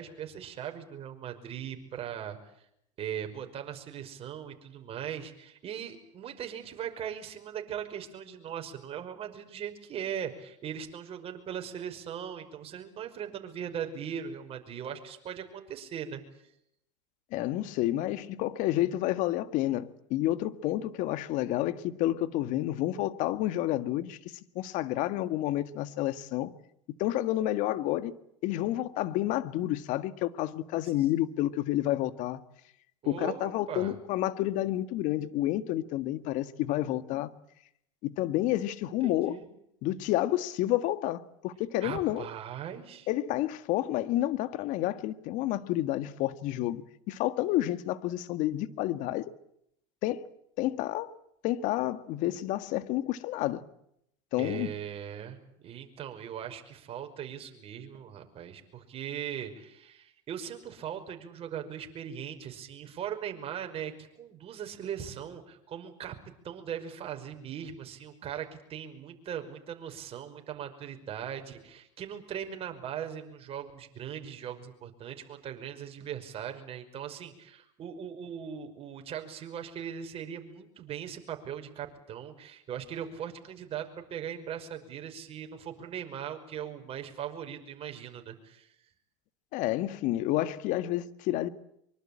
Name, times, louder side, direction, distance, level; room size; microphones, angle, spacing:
voice 1, 0.0-2.7 3.0-16.2 33.0-34.0 39.0-39.4 41.8-43.1 54.4-66.2 66.4-88.8, right 9 dB, 40° right, 5.7 m, -39 dB
voice 2, 17.3-24.2 24.6-26.5 27.0-28.1 28.4-32.4 33.1-37.3 38.0-39.4 39.8-42.3 43.1-49.3 50.0-50.3 50.6-51.1 51.4-53.6 54.3-54.7 89.5-91.5, left 14 dB, 55° left, 1.8 m, -30 dB
25.0 x 24.0 x 8.8 m
hypercardioid pair, 100°, 15 cm